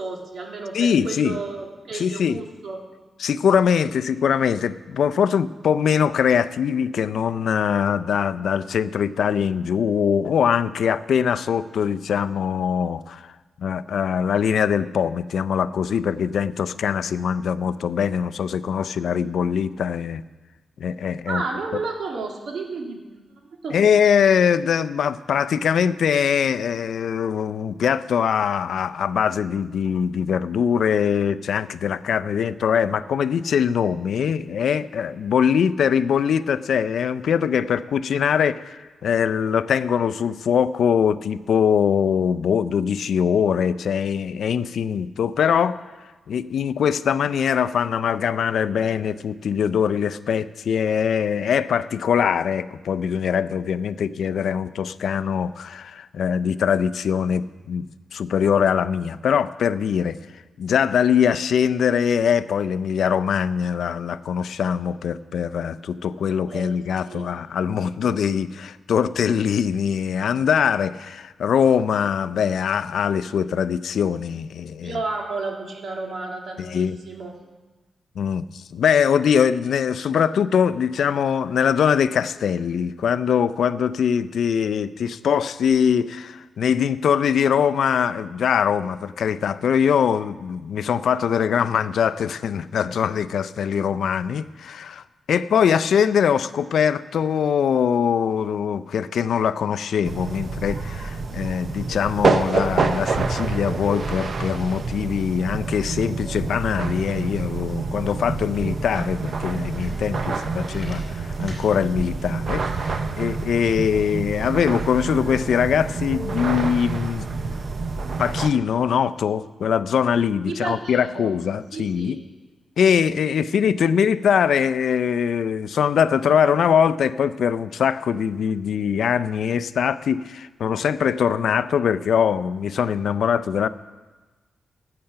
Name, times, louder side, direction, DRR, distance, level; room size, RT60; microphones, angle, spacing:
voice 1, 0.0-2.8 21.3-24.2 66.5-66.7 67.0-67.3 74.8-77.4 120.5-121.3 121.7-122.2, right 3 dB, 65° right, 1 dB, 1.7 m, -32 dB
voice 2, 0.7-1.4 1.9-2.4 3.2-13.3 13.6-20.2 20.8-21.4 23.7-45.8 46.3-57.9 58.1-60.2 60.6-75.0 76.6-77.0 78.2-117.2 118.2-122.2 122.8-133.7, left 7 dB, 80° left, 14 dB, 0.4 m, -22 dB
sound 1, 100.0-118.5, right 4 dB, 45° right, 0.7 m, -27 dB
sound 2, 109.7-110.4 110.6-111.7, left 1 dB, 5° left, 2.8 m, -43 dB
14.5 x 7.7 x 5.8 m, 1.3 s
wide cardioid pair, 165°, 0 cm